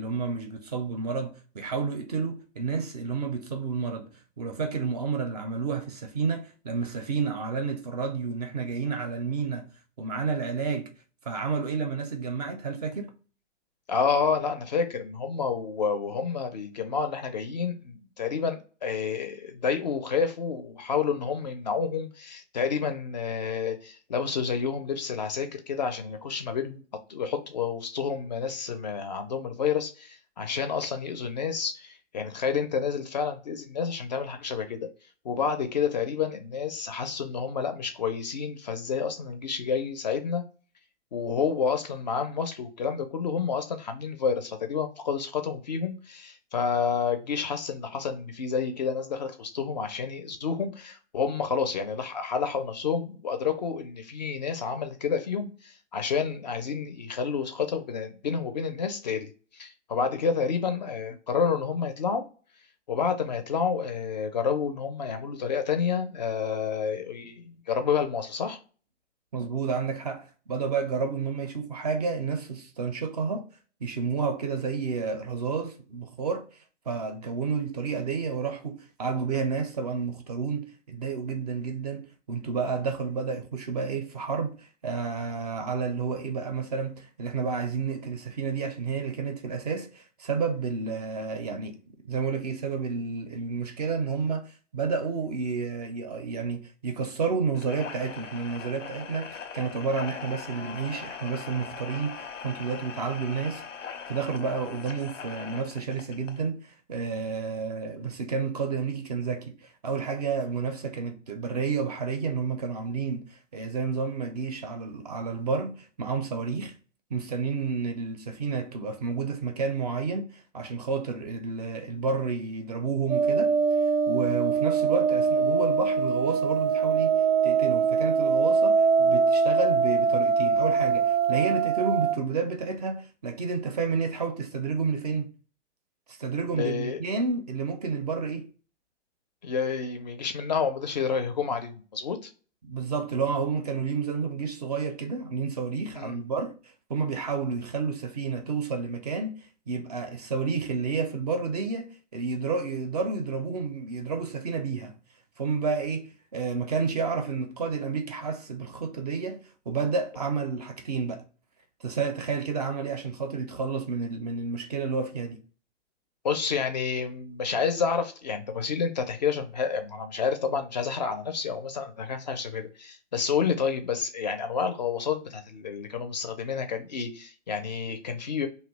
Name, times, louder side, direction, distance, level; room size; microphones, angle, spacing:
voice 1, 0.0-4.1 4.4-9.7 10.0-10.9 11.3-13.1 69.3-73.5 73.8-76.6 76.9-91.8 92.0-116.8 117.1-135.3 136.1-138.5 142.6-154.9 155.4-161.2 161.8-165.4, right 5 dB, 35° right, 0.4 m, -30 dB
voice 2, 13.9-26.8 27.1-34.8 35.2-40.4 41.1-59.3 59.5-62.3 62.9-68.6 136.5-137.0 139.4-142.3 145.9-146.2 166.2-178.5, left 6 dB, 40° left, 0.4 m, -29 dB
sound 1, 97.5-106.5, left 6 dB, 90° left, 0.5 m, -41 dB
sound 2, 123.1-132.2, right 6 dB, 85° right, 0.5 m, -23 dB
2.7 x 2.1 x 3.9 m
figure-of-eight pair, 125°, 36 cm